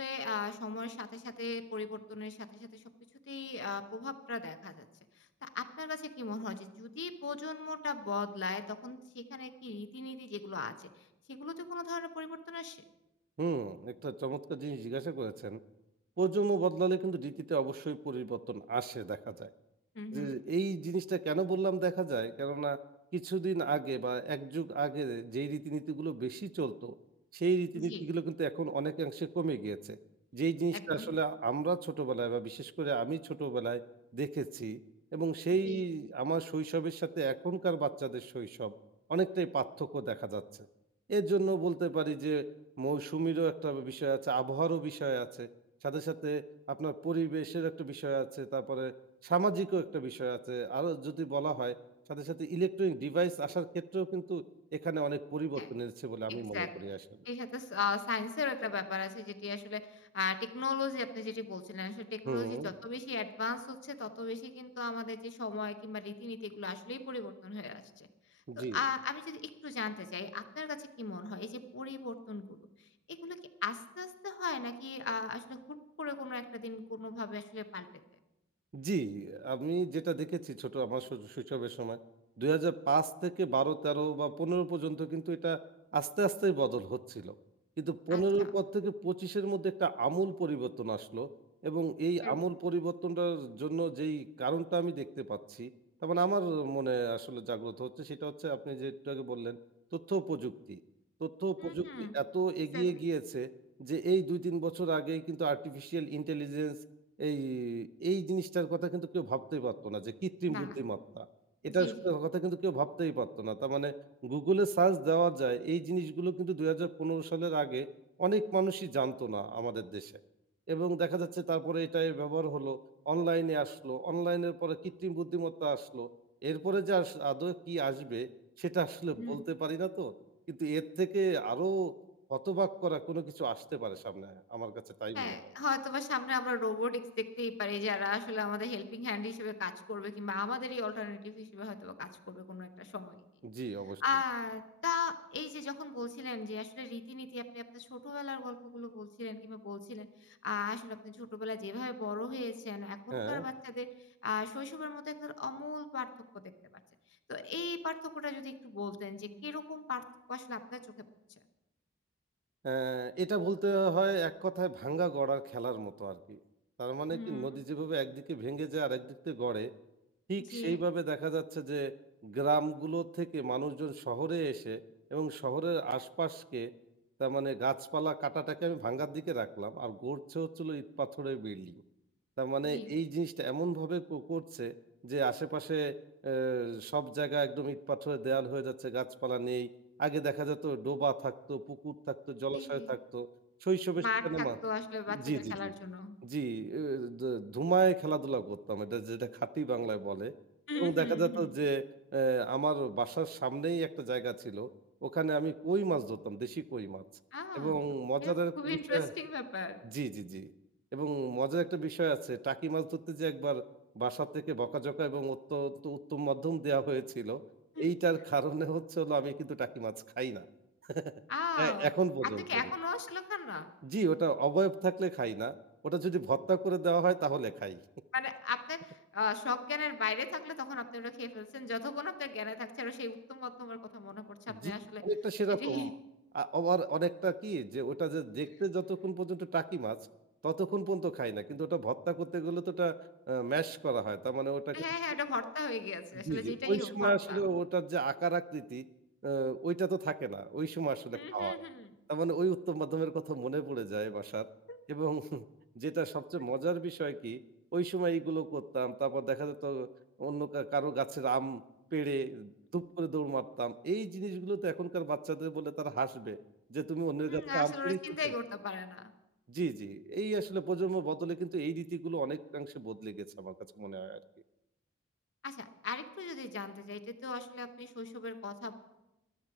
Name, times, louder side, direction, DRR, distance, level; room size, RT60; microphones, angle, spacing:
voice 1, 0.0-2.8 3.3-4.9 5.4-10.9 11.3-12.8 19.9-20.4 27.8-28.0 30.7-31.1 35.7-35.8 55.6-55.7 56.3-57.0 57.2-68.1 68.6-72.6 73.1-78.0 88.1-88.5 92.2-92.4 101.6-102.2 102.7-102.9 110.5-110.8 111.8-112.1 129.2-129.4 135.1-143.2 144.0-153.9 154.2-156.1 156.3-156.4 157.3-160.0 160.3-160.8 167.1-167.6 170.5-170.8 182.6-182.9 192.5-192.9 194.0-196.2 200.7-201.5 207.3-207.8 208.2-209.8 217.8-217.9 221.3-221.9 222.2-223.7 228.1-235.0 235.6-235.9 244.7-247.4 251.1-251.9 254.7-254.8 267.3-269.1 275.4-278.8, left 4 dB, 70° left, 10 dB, 0.9 m, -37 dB
voice 2, 13.4-15.6 16.2-19.5 20.1-22.8 23.1-26.9 27.3-30.0 30.3-33.8 34.1-34.8 35.1-38.7 39.1-40.4 41.1-42.5 42.8-45.5 45.8-48.9 49.2-51.7 52.1-54.4 54.7-57.0 62.3-62.7 68.5-68.8 78.7-82.0 82.4-85.6 85.9-87.3 87.8-91.3 91.6-95.7 96.0-99.6 99.9-100.8 101.2-103.5 103.8-106.8 107.2-111.3 111.6-113.9 114.2-117.9 118.2-120.1 120.7-122.8 123.1-126.1 126.4-128.3 128.6-130.1 130.5-131.9 132.3-134.7 135.0-135.4 143.4-144.0 153.1-153.4 162.6-166.4 166.8-169.7 170.3-171.9 172.2-174.8 175.1-176.7 177.2-181.7 182.4-184.7 185.0-185.9 186.2-189.7 190.0-193.3 193.6-194.6 195.1-195.7 196.2-200.3 200.8-201.8 202.1-204.7 205.0-207.0 207.5-209.1 209.9-210.5 210.9-213.6 214.0-217.4 217.8-220.5 220.9-221.0 221.6-222.4 223.8-225.5 225.8-227.8 234.5-234.7 235.0-235.9 236.3-240.0 240.4-242.9 243.3-244.8 246.1-248.8 249.2-251.6 252.1-254.5 254.9-255.4 255.8-257.4 257.7-259.9 260.2-261.6 261.9-266.4 266.7-268.3 269.5-274.2, right 4 dB, 50° right, 16 dB, 0.4 m, -33 dB
14.0 x 12.0 x 4.8 m, 0.90 s
head